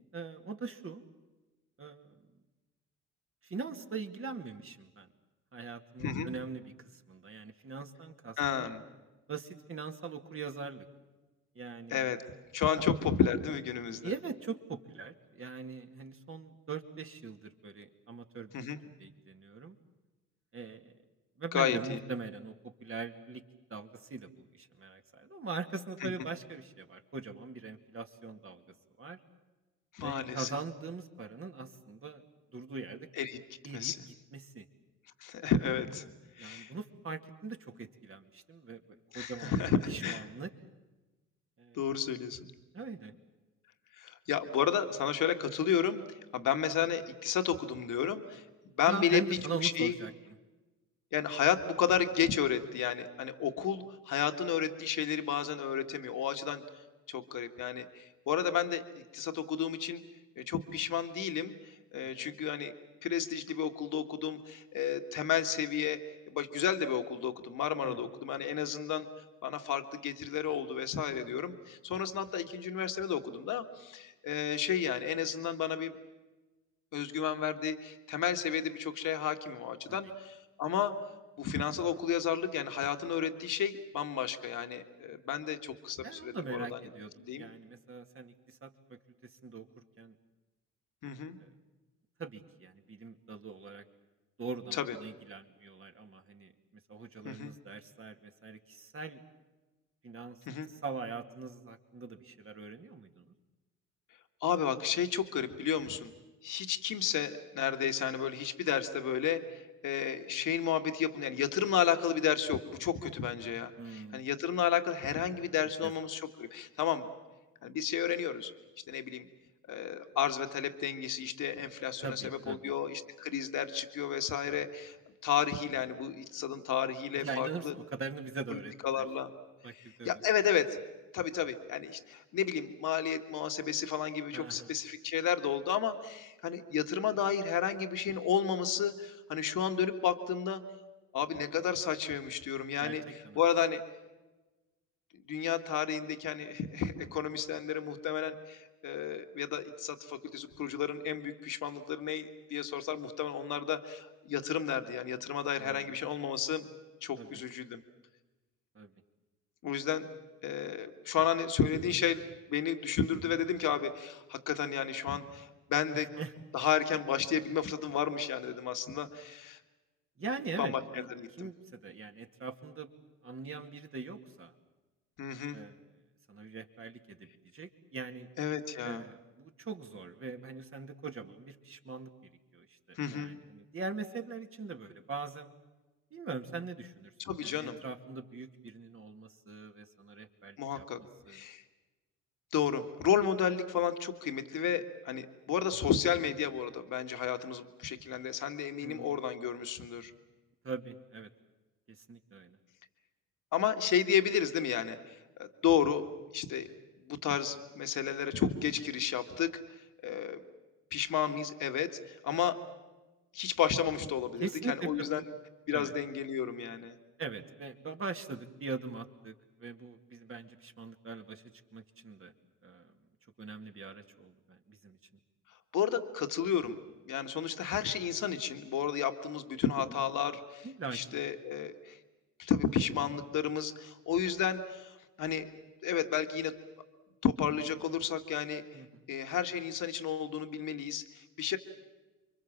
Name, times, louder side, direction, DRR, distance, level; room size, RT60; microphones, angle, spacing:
voice 1, 0.1-1.0 1.8-2.1 3.4-5.1 5.5-8.7 9.3-10.9 11.6-12.1 12.8-12.9 14.0-18.6 19.0-19.8 20.5-20.9 21.4-23.4 23.7-28.6 29.0-29.2 30.0-32.2 32.5-33.0 33.6-33.9 34.3-34.7 36.4-39.6 39.9-40.5 41.6-41.8 42.7-43.1 48.9-50.3 62.2-62.3 67.8-68.0 79.9-80.0 86.0-89.7 90.0-90.2 91.4-91.5 92.2-93.9 94.4-96.5 96.9-99.2 100.0-100.4 100.7-103.3 113.8-114.2 115.8-115.9 122.0-122.7 127.2-129.0 129.6-130.1 134.3-134.7 142.8-143.0 143.2-143.4 155.6-155.9 157.2-157.4 158.8-158.9 165.9-166.3 170.2-171.1 171.4-172.9 173.2-174.5 175.5-175.8 176.3-177.3 177.5-178.3 178.8-182.1 182.5-185.5 186.1-187.1 187.4-190.9 191.3-191.4 198.8-199.2 200.6-201.3 201.9-202.6 214.4-215.2 215.7-215.9 217.2-219.3 219.6-221.4 221.7-222.3 222.6-222.9 223.4-225.0 230.6-231.2 238.7-238.9, right 4 dB, 35° right, 6 dB, 2.4 m, -42 dB
voice 2, 6.0-6.3 8.4-8.8 11.9-12.2 12.5-14.1 18.5-18.8 21.5-22.0 26.0-26.1 29.9-30.5 33.2-33.4 33.7-34.0 35.2-36.0 36.4-36.7 39.1-40.2 41.7-42.5 44.0-46.0 46.3-48.4 48.8-49.9 51.1-56.6 57.1-58.9 59.1-60.0 60.4-62.7 63.0-66.0 66.3-69.1 69.4-76.0 76.9-81.0 81.4-86.8 87.2-87.5 91.0-91.4 94.7-95.0 97.2-97.5 100.5-100.7 104.4-106.1 106.4-117.1 117.6-118.5 118.9-119.3 119.7-125.0 125.2-127.7 128.5-129.3 129.7-130.8 131.1-140.6 141.1-143.0 143.4-143.8 145.3-156.7 157.0-157.8 159.6-160.1 160.4-166.1 166.5-169.6 170.6-171.5 175.2-175.6 178.4-179.0 183.0-183.3 187.3-187.8 190.6-191.0 191.3-191.6 192.5-200.1 203.5-206.7 207.1-209.5 210.0-210.4 210.9-212.6 213.3-215.2 215.7-217.0 225.7-226.8 227.1-230.7 230.9-232.0 232.4-235.5 235.8-236.6 237.2-238.6 239.1-241.6, left 9 dB, 55° left, 7 dB, 1.8 m, -32 dB
29.5 x 24.0 x 7.4 m, 1.1 s
figure-of-eight pair, 50°, 37 cm